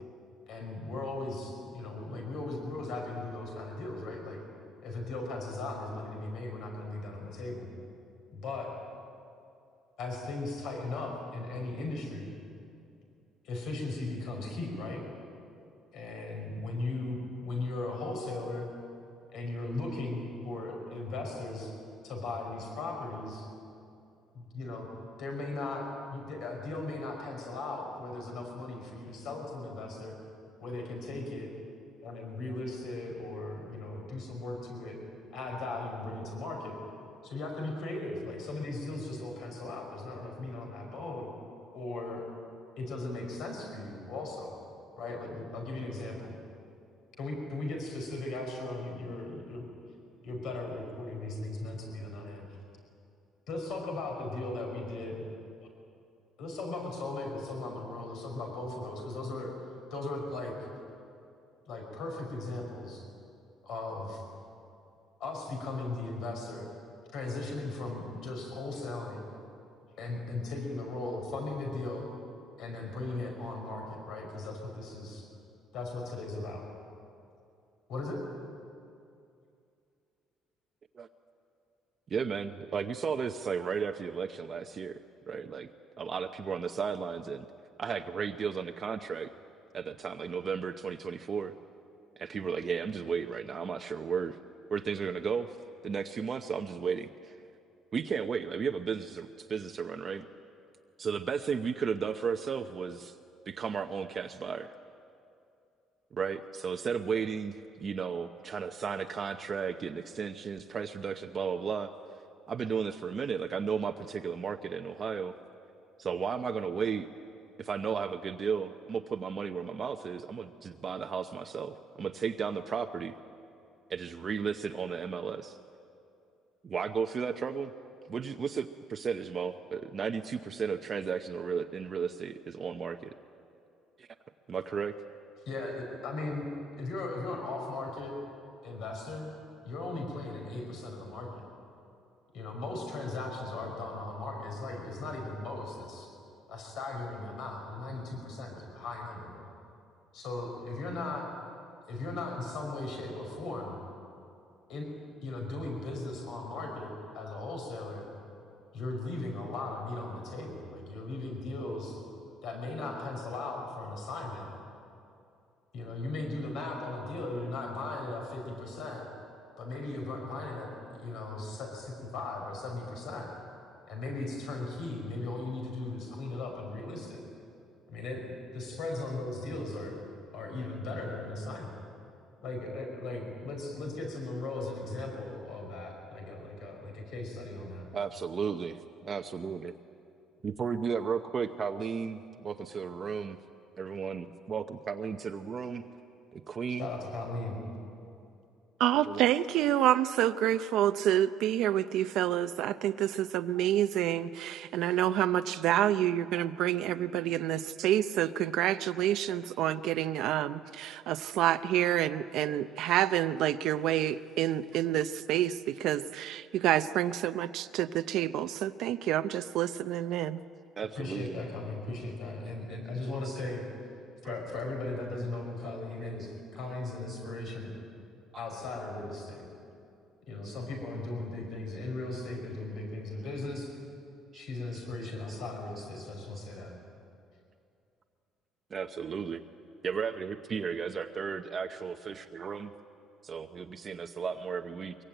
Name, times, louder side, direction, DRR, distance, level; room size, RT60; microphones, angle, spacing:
voice 1, 0.5-4.4 4.8-7.7 8.3-8.7 10.0-12.4 13.4-15.0 15.9-18.7 19.3-21.7 22.0-23.5 24.3-24.9 25.2-30.2 30.6-31.5 32.0-35.0 35.3-36.8 37.2-41.3 41.7-42.2 42.8-44.5 45.0-46.4 47.1-49.7 50.2-52.5 53.5-55.2 56.4-59.5 59.9-60.5 61.7-63.0 63.6-64.2 65.2-66.7 67.1-69.2 70.0-72.1 72.6-75.3 75.7-76.7 77.9-78.2 135.5-136.5 136.7-138.1 138.6-139.3 139.6-141.4 142.3-146.1 146.5-149.5 150.1-151.3 151.9-153.8 154.7-154.9 155.2-158.0 158.7-162.0 162.4-164.5 165.7-169.1 169.6-173.3 173.9-177.2 177.9-178.2 178.5-180.0 180.3-181.8 182.4-187.9 196.8-197.7 221.0-223.6 224.2-227.8 228.4-229.5 230.3-233.7 234.3-236.7, left 2 dB, 70° left, 2 dB, 5.5 m, -37 dB
voice 2, 82.1-85.0 85.3-85.7 86.0-87.5 87.8-89.3 89.7-91.5 92.2-94.4 94.7-95.5 95.8-97.4 97.9-100.2 101.0-103.2 103.5-104.7 106.1-111.9 112.5-115.3 116.0-117.1 117.6-123.1 123.9-125.6 126.6-127.7 128.1-133.1 134.0-134.1 134.5-134.9 187.9-189.7 190.4-193.4 193.8-195.8 196.3-196.9 199.1-199.2 220.8-221.4 223.1-223.4 224.2-224.3 225.3-226.1 226.6-227.3 228.3-228.4 230.4-230.5 234.3-234.5 238.7-239.4 239.8-242.7 243.2-244.9, right 6 dB, 30° right, 5 dB, 0.8 m, -34 dB
voice 3, 198.8-220.4, right 12 dB, 70° right, 10 dB, 0.6 m, -28 dB
24.0 x 23.0 x 9.1 m, 2.6 s
cardioid pair, 155°, 0 cm